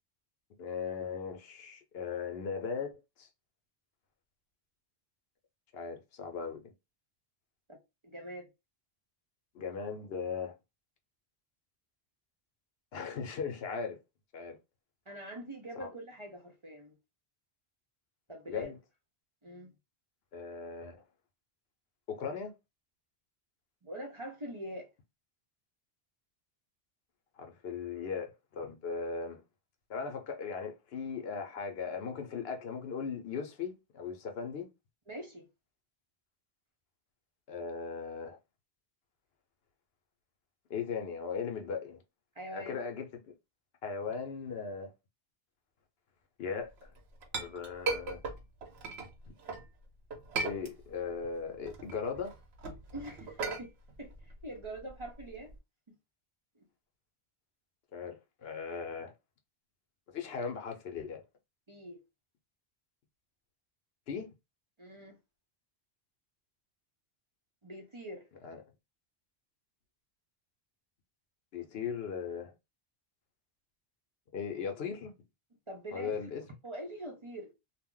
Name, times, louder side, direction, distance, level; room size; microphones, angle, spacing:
voice 1, 0.6-2.9 3.2-3.3 5.7-6.7 9.5-10.5 12.9-14.0 14.3-14.6 15.8-15.9 18.5-18.8 20.3-21.0 22.1-22.5 27.4-29.4 29.9-34.7 37.5-38.4 40.7-42.0 42.5-43.1 43.8-44.9 46.4-46.9 47.4-48.2 50.4-52.4 57.9-59.1 60.1-61.2 64.1-64.3 68.4-68.6 71.5-72.5 74.3-75.1 75.9-76.4, left 5 dB, 75° left, 0.9 m, -38 dB
voice 2, 8.0-8.5 15.1-17.0 18.3-18.7 19.4-19.8 23.8-24.9 35.1-35.5 42.3-42.8 52.9-53.7 54.0-55.5 56.6-56.7 61.7-62.0 64.8-65.2 67.6-68.3 75.7-76.2 76.6-77.5, right 1 dB, 35° right, 0.6 m, -44 dB
Chink clink, 46.8-49.7 50.1-51.2 51.5-55.6, right 3 dB, 90° right, 1.0 m, -38 dB
2.4 x 2.1 x 3.6 m
omnidirectional pair, 1.1 m